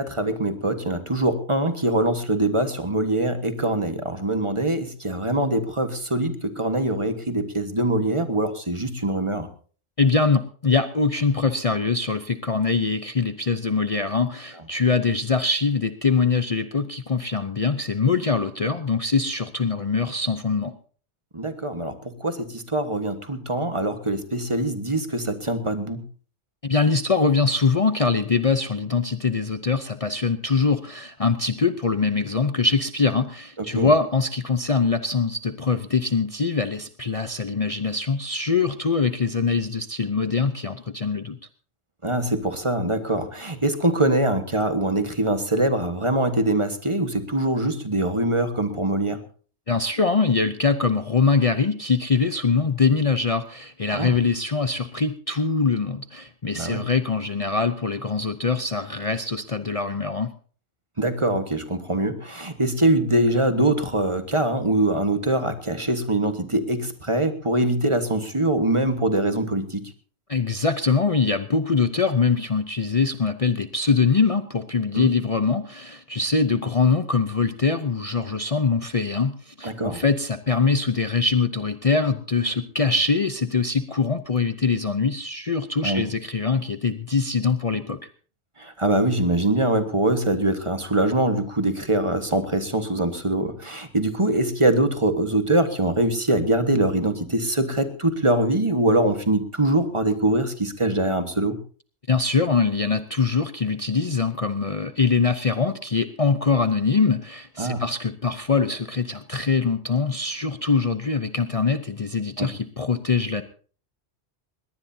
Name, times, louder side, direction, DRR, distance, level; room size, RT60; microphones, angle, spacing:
voice 1, 0.0-9.5 21.3-26.0 33.7-33.9 42.0-49.2 53.9-54.2 56.6-56.8 61.0-69.9 74.9-75.1 79.6-80.0 85.8-86.1 88.6-101.6 107.6-107.8 112.4-112.5, right 1 dB, 25° right, 8 dB, 1.5 m, -23 dB
voice 2, 10.0-20.7 26.6-41.4 49.7-60.3 70.3-88.0 102.1-113.4, left 4 dB, 35° left, 9 dB, 0.8 m, -23 dB
21.0 x 18.0 x 2.8 m, 0.41 s
omnidirectional pair, 1.1 m